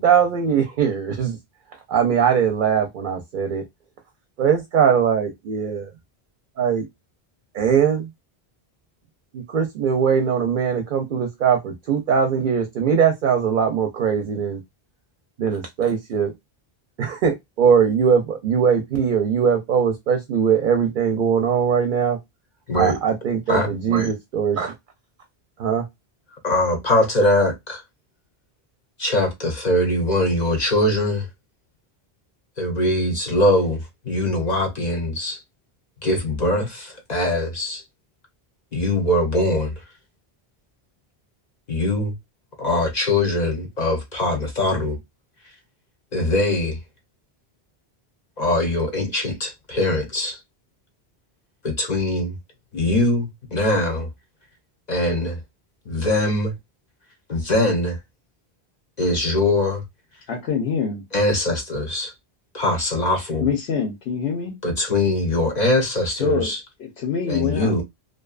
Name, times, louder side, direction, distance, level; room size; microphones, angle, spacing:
voice 1, 0.0-1.4 1.9-3.6 4.4-5.9 6.6-6.8 7.5-8.1 9.3-14.6 15.4-16.3 17.0-22.2 22.7-24.7 25.6-25.8, right 7 dB, 60° right, 0.7 m, -20 dB
voice 2, 22.7-23.0 23.5-23.7 26.4-27.8 29.0-31.3 32.6-35.4 36.0-37.8 38.7-39.8 41.7-42.1 42.6-45.0 46.1-46.8 48.4-50.4 51.6-52.4 52.7-54.1 54.9-55.4 55.9-56.5 57.3-58.0 59.0-59.8 61.1-62.1 62.5-63.5 64.6-66.6 67.3-67.8, left 1 dB, 50° left, 0.7 m, -22 dB
voice 3, 60.3-61.0 63.4-64.5 66.2-66.5 66.8-67.8, left 7 dB, 90° left, 1.0 m, -25 dB
2.5 x 2.3 x 2.3 m
omnidirectional pair, 1.0 m